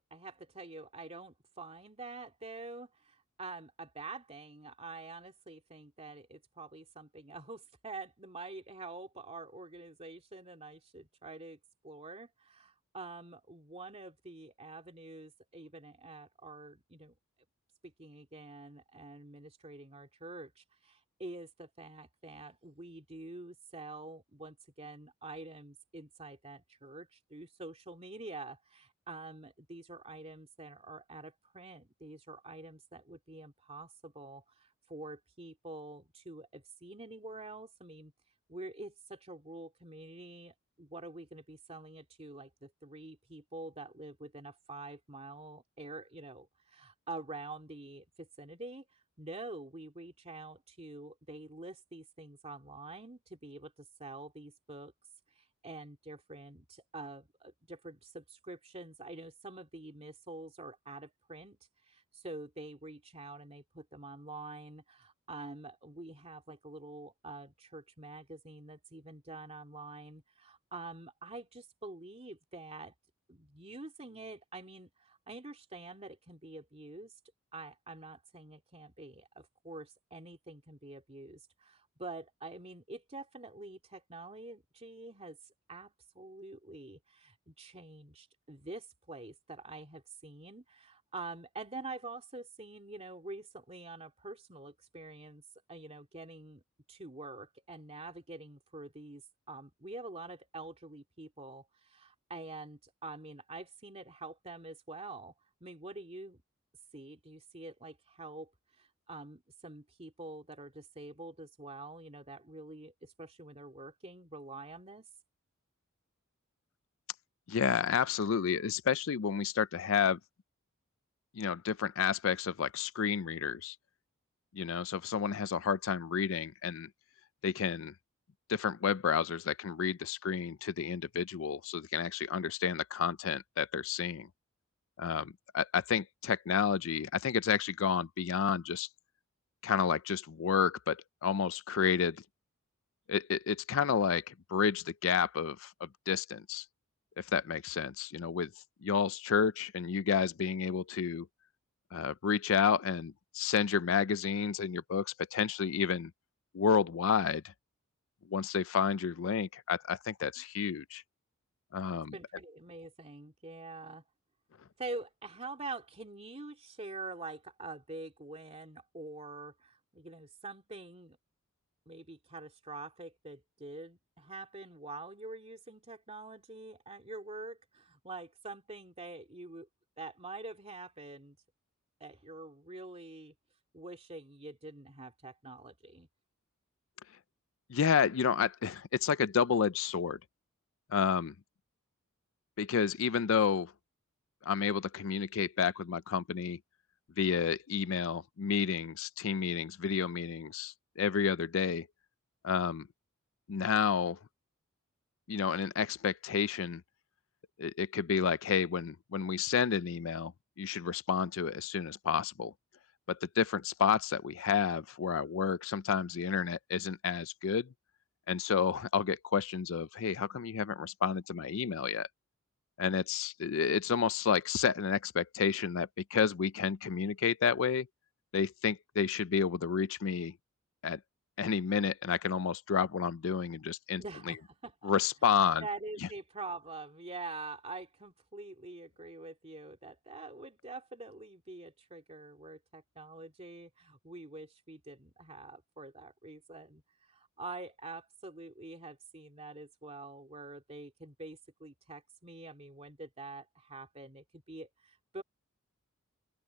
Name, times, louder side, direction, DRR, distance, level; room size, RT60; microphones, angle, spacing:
voice 1, 0.1-11.6 11.8-17.2 17.8-38.1 38.5-53.7 54.0-54.9 55.4-61.6 61.9-72.9 73.3-77.1 77.5-85.4 85.7-95.4 95.7-96.6 96.9-99.2 99.5-105.3 105.6-106.4 106.9-108.5 108.8-115.1 162.1-164.0 164.8-171.2 171.9-179.7 180.0-181.4 182.0-183.3 183.7-186.1 234.0-234.9 235.3-246.8 247.1-255.2, right 2 dB, 30° right, 2.8 m, -46 dB
voice 2, 117.5-120.2 121.4-123.8 124.5-126.9 127.4-127.9 128.5-134.3 135.0-138.9 139.6-142.2 143.1-146.6 147.2-148.5 148.8-151.3 151.9-156.1 156.5-157.5 158.3-161.0 161.7-162.1 187.7-190.2 190.9-191.3 192.6-193.7 194.4-196.6 197.2-201.9 202.4-202.9 203.5-204.2 205.3-206.8 207.6-210.3 210.6-212.5 213.1-217.7 218.3-222.1 222.8-227.9 228.3-230.3 230.8-231.0 231.4-234.0 234.8-235.7, left 7 dB, 65° left, 0.4 m, -30 dB
open air
head